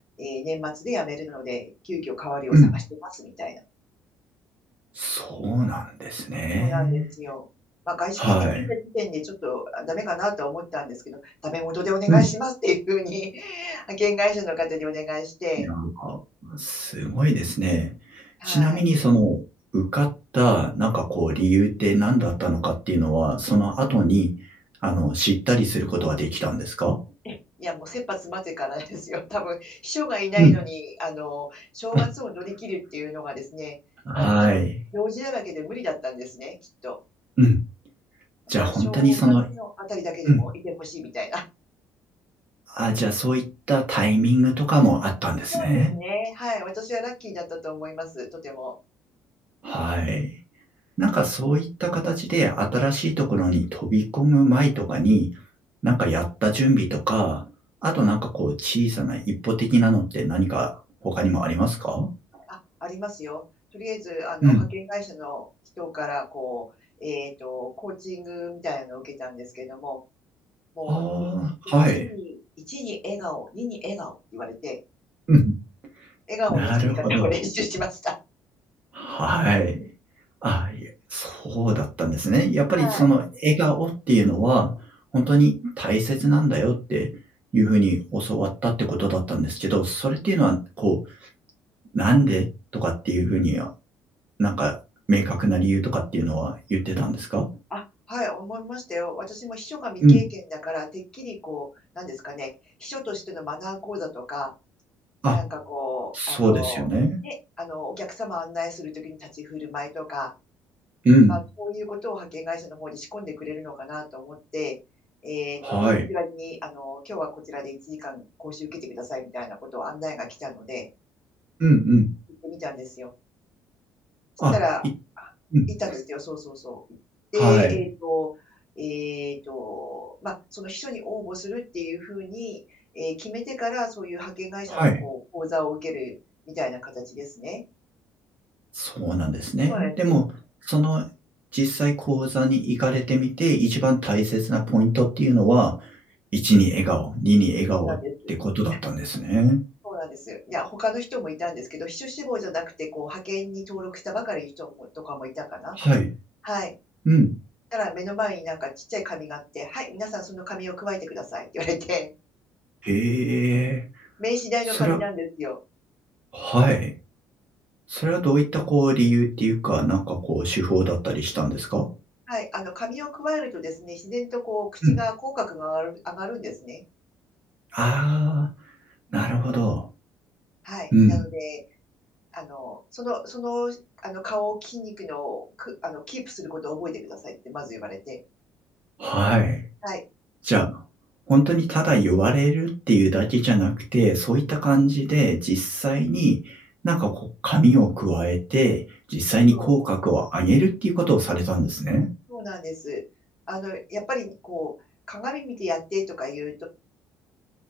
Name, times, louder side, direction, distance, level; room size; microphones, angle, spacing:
voice 1, 0.2-2.8 3.1-3.6 6.5-7.4 7.8-15.7 18.4-18.8 27.2-33.7 34.1-34.7 34.9-36.5 36.8-37.0 38.5-41.4 45.5-48.7 62.5-63.4 63.7-65.4 65.8-66.6 67.0-70.0 70.7-71.0 71.9-72.4 72.7-74.8 76.3-78.2 82.7-83.1 97.7-97.8 98.1-101.7 101.9-102.5 102.8-104.5 105.3-106.8 107.2-110.3 111.3-114.8 115.2-120.9 122.4-123.1 124.5-124.8 125.2-125.3 125.8-126.8 127.3-136.1 136.5-137.6 139.7-140.2 147.7-148.1 148.7-148.8 149.8-155.8 156.4-156.7 157.7-162.1 164.2-165.6 172.3-176.8 180.6-181.6 182.3-183.8 184.0-188.2 189.8-190.0 199.3-199.7 202.3-203.0 203.5-204.7 205.1-206.6, left 2 dB, 15° left, 1.1 m, -31 dB
voice 2, 4.9-7.1 8.2-8.7 12.1-12.2 15.6-16.2 16.5-19.4 19.7-24.5 24.8-27.0 30.4-30.5 31.9-32.1 34.1-34.8 37.4-37.6 38.5-39.5 40.3-40.4 42.7-45.9 49.6-50.4 51.0-55.4 55.8-57.4 57.8-62.1 64.4-64.6 70.9-72.1 75.3-75.6 76.5-77.2 78.9-79.9 80.4-84.8 85.1-87.1 87.5-91.3 91.9-93.7 94.4-94.8 95.1-97.5 100.0-100.2 105.2-105.4 106.1-107.2 111.0-111.4 115.6-116.1 121.6-122.1 124.4-124.6 125.5-125.7 127.4-127.8 134.7-135.0 138.7-140.3 140.6-141.1 141.5-145.9 146.3-148.0 148.3-149.6 155.8-156.1 157.1-157.3 162.8-163.8 164.7-165.0 166.3-166.9 167.9-171.9 174.8-175.0 177.7-178.5 179.1-179.9 180.9-181.2 189.0-189.6 190.4-190.8 191.3-202.1, right 1 dB, 30° right, 0.7 m, -21 dB
2.5 x 2.2 x 2.4 m
cardioid pair, 155°, 5 cm